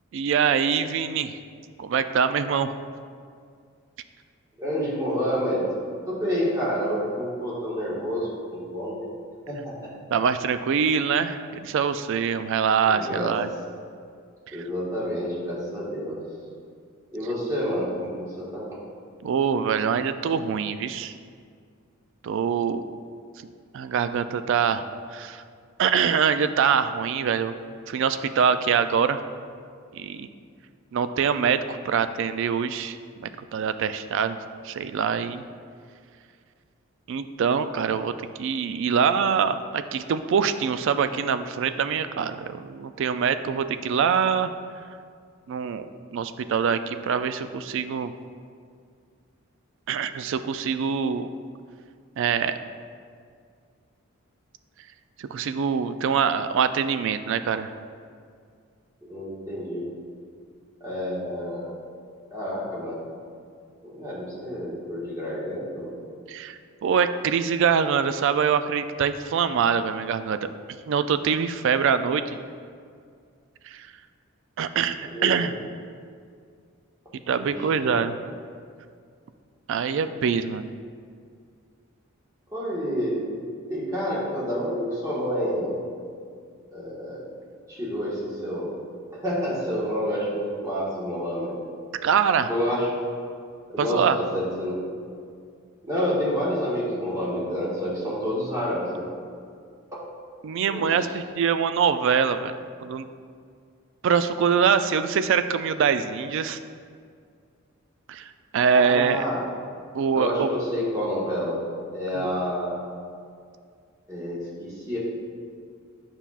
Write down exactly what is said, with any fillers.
E aí, Vini, como é que tá, meu irmão? Grande Mohamed. Tô bem, cara. Hoje eu não tô tão nervoso como ontem. Tá mais tranquilo, né? Isso é você, relaxa, relaxa. Nossa, exatamente, graças a Deus. E você, mano, como que você tá? Ô, velho, eu ainda tô ruim, viu? Tô. A garganta tá. Ainda tá ruim, velho. Fui no hospital aqui agora e não tenho médico pra atender hoje. O médico tá de atestado, sei lá, e. Então, cara, eu vou ter que ir lá. Aqui tem um postinho, sabe, aqui na frente da minha casa. Eu não tenho médico, eu vou ter que ir lá no, no hospital daqui pra ver se eu consigo. Se eu consigo. É, se eu consigo ter uma, um atendimento, né, cara? Não entendi. É... Caraca, mano. É, deve ser dor de garganta, mano. Pô, é crise de garganta, sabe? Eu acredito que tá inflamada a minha garganta. Não, eu tive febre à noite e tá bem coisado. Aí é peso, mano. Foi. E, cara, da onde que sua mãe tirou esse seu, seu nome? Eu acho muito massa, Mohamed. Tipo, eu Cara, acho. Eu posso gosto dessa falar? de Não, eu tenho vários amigos mohamedanos, só que são todos árabes, né? Minha mãe assistia uma novela, velho. Quando- Próximo quando eu nasci, eu não sei se era Caminho das Índias. É. Ah, O, eu acho que eu o- sei qual novela. É a. É, esqueci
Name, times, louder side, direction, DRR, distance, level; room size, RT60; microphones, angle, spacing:
voice 1, 0.1-1.4 1.8-2.7 10.1-13.5 14.5-14.6 19.2-21.1 22.2-22.8 23.7-24.9 25.1-25.4 25.8-27.5 27.9-29.2 29.9-30.3 30.9-34.4 34.6-35.4 37.1-44.5 45.5-48.1 49.9-51.3 52.2-52.6 55.2-57.7 66.3-70.4 70.9-72.2 73.7-73.9 74.6-75.5 77.3-78.1 79.7-80.7 92.0-92.5 93.8-94.2 100.4-102.5 102.8-103.1 104.0-106.6 108.1-109.2 109.9-110.5 112.1-112.3, right 6 dB, 60° right, 11 dB, 0.3 m, -24 dB
voice 2, 4.6-5.7 6.0-9.1 9.5-9.9 12.8-13.3 14.5-16.2 17.1-18.8 59.0-59.9 60.8-61.7 62.3-63.0 63.8-66.0 75.1-75.5 77.4-78.1 82.5-83.2 83.7-85.7 86.7-87.2 87.7-88.7 89.1-91.6 92.5-92.9 93.7-94.9 95.8-99.1 99.9-100.0 100.7-101.0 108.7-109.4 110.1-111.6 111.9-112.8 114.1-115.0, equal, 15° right, -7 dB, 1.5 m, -29 dB
9.0 x 5.6 x 2.4 m, 2.2 s
head